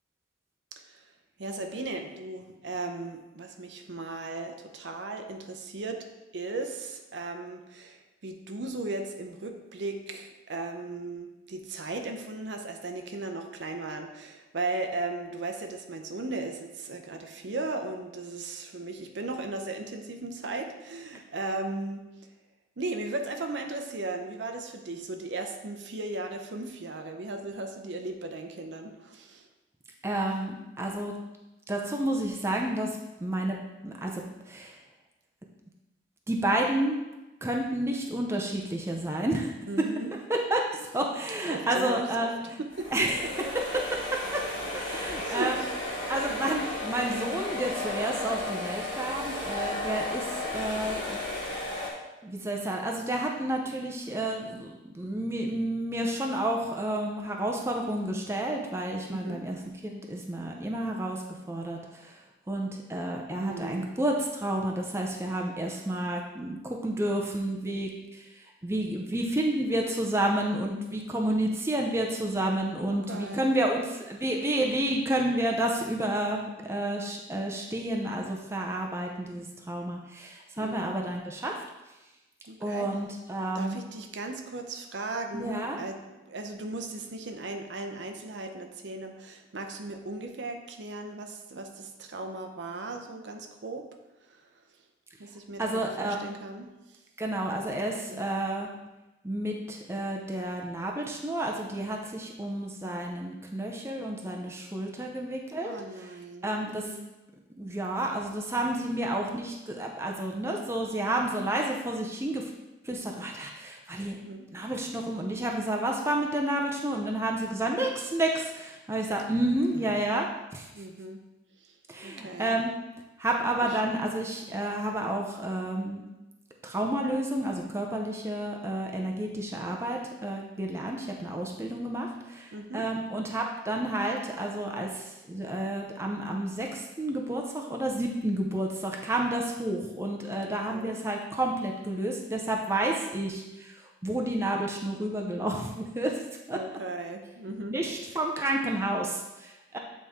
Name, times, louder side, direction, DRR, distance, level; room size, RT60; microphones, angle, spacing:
voice 1, 1.4-6.0 6.3-22.1 22.8-29.5 39.7-40.1 40.8-40.9 41.5-42.3 42.6-42.9 45.2-45.7 59.1-59.4 63.4-63.9 72.9-73.9 80.6-80.9 82.5-82.9 83.5-93.8 94.3-94.4 95.2-96.7 98.1-98.2 105.7-107.1 108.7-108.9 114.2-114.5 119.7-119.8 120.7-121.2 121.6-121.7 122.0-122.6 123.8-123.9 132.5-132.8 140.4-141.0 146.5-147.7, right 2 dB, 75° right, 5 dB, 0.7 m, -37 dB
voice 2, 30.0-31.1 31.7-33.6 33.8-34.8 36.3-37.0 37.4-39.5 40.3-40.6 40.9-42.6 42.9-43.3 43.5-43.6 44.3-44.4 44.7-45.6 46.1-51.2 52.2-62.2 62.5-68.3 68.6-81.5 82.6-83.8 85.3-85.8 95.6-96.2 97.2-98.7 99.2-106.1 106.4-106.9 107.6-112.5 112.8-114.2 114.5-120.7 121.9-122.7 123.2-126.0 126.6-146.2 146.5-146.6 147.6-149.8, right 1 dB, 15° right, 1 dB, 0.6 m, -30 dB
sound 1, 42.7-51.9, left 2 dB, 25° left, 1.6 m, -34 dB
8.3 x 4.2 x 3.6 m, 1.0 s
head